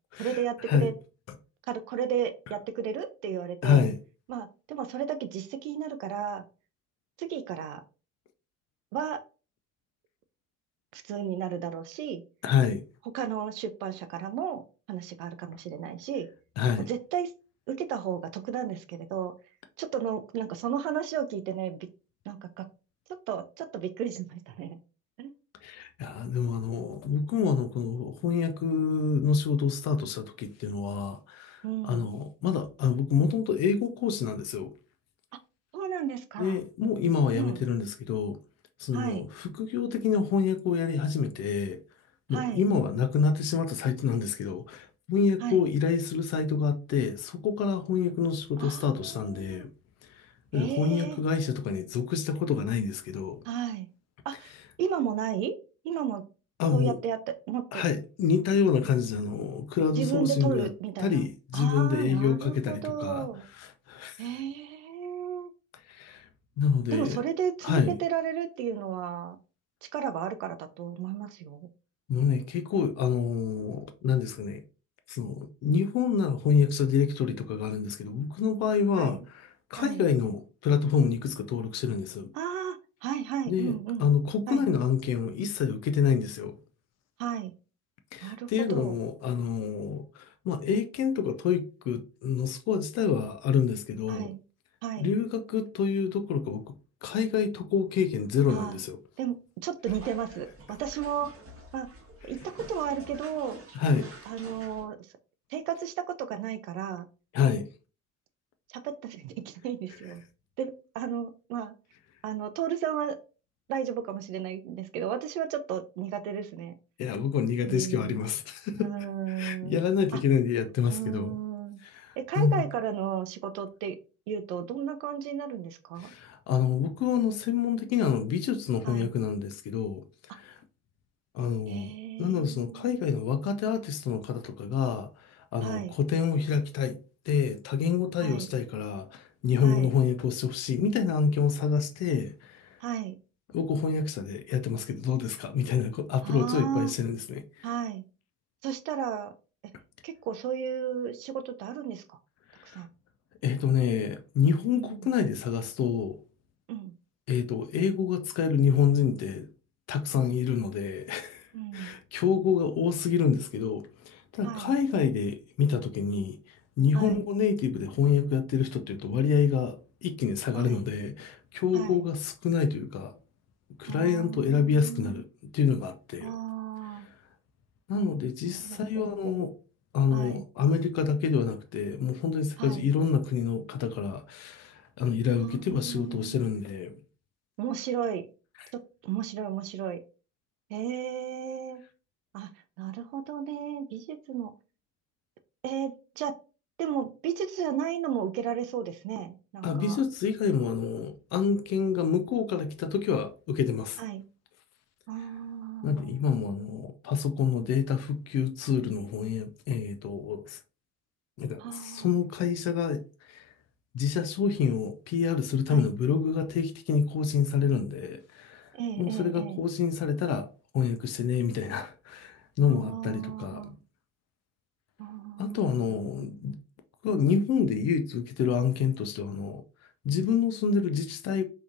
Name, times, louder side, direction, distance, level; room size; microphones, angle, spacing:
voice 1, 0.2-0.9 1.7-3.8 4.3-6.4 7.2-7.8 8.9-9.2 10.9-12.2 13.1-14.6 14.9-16.3 16.8-17.3 17.7-19.3 19.8-21.8 22.3-22.7 23.3-24.8 25.2-25.3 31.6-32.1 35.7-36.6 37.3-37.6 38.9-39.3 42.3-42.6 45.4-45.6 48.6-49.7 50.5-51.2 53.4-53.9 54.3-54.5 54.8-55.6 55.8-56.2 56.7-57.2 57.5-57.8 60.0-61.3 61.5-63.5 64.2-65.5 66.9-69.4 69.8-71.7 78.9-79.2 79.8-80.1 82.3-84.1 84.5-84.7 87.2-87.5 88.2-89.0 94.1-94.4 94.8-95.1 98.5-98.8 99.2-101.3 101.7-101.9 102.3-103.6 104.3-105.0 105.5-107.1 108.7-110.2 110.6-111.7 112.2-113.2 113.7-116.7 117.6-118.2 118.8-119.8 120.1-120.2 120.9-121.8 122.2-124.0 124.3-126.1 128.8-129.1 131.7-133.0 135.6-135.9 138.2-138.5 139.6-139.9 142.8-143.2 146.2-146.9 147.6-148.0 148.6-149.3 149.6-149.7 150.0-152.2 152.6-152.9 154.8-155.1 156.7-156.9 161.5-162.0 164.4-164.7 166.9-167.2 170.5-170.9 171.7-172.0 173.9-175.2 176.2-177.1 178.6-179.5 180.1-180.4 182.6-182.9 185.4-186.5 187.6-188.3 188.7-190.0 190.7-191.8 192.3-192.5 192.8-194.5 195.6-196.3 196.8-200.0 204.0-204.3 205.1-206.2 211.6-212.1 215.7-215.9 218.7-219.6 222.7-223.8 225.0-225.9, right 9 dB, 65° right, 0.5 m, -33 dB
voice 2, 3.6-4.0 12.4-12.8 16.6-16.9 25.6-34.7 36.4-38.4 38.8-41.8 42.3-49.7 50.5-53.4 56.6-57.0 57.7-60.7 61.0-63.3 63.6-64.2 65.9-66.3 66.6-67.2 67.6-68.0 72.1-74.6 75.1-82.3 83.5-86.6 88.1-94.3 95.0-96.6 97.0-99.0 103.7-104.1 107.3-107.7 117.0-118.9 119.3-121.3 121.8-122.6 126.0-130.0 130.3-130.6 131.3-131.9 132.2-135.1 135.5-137.0 137.3-142.7 143.5-147.7 152.7-152.8 153.4-156.2 157.3-159.5 159.9-161.5 161.7-166.4 166.8-173.1 173.8-175.2 175.5-176.3 177.9-179.5 179.9-186.9 199.6-204.0 205.8-210.6 211.4-213.0 213.3-213.5 213.9-218.7 219.0-220.5 220.7-223.7 225.4-226.5 227.0-229.6 230.0-231.4, left 7 dB, 40° left, 0.4 m, -27 dB
Waves in small rocky cavern, 99.9-104.9, right 2 dB, 30° right, 1.1 m, -48 dB
3.4 x 2.7 x 2.5 m
figure-of-eight pair, 50°, 43 cm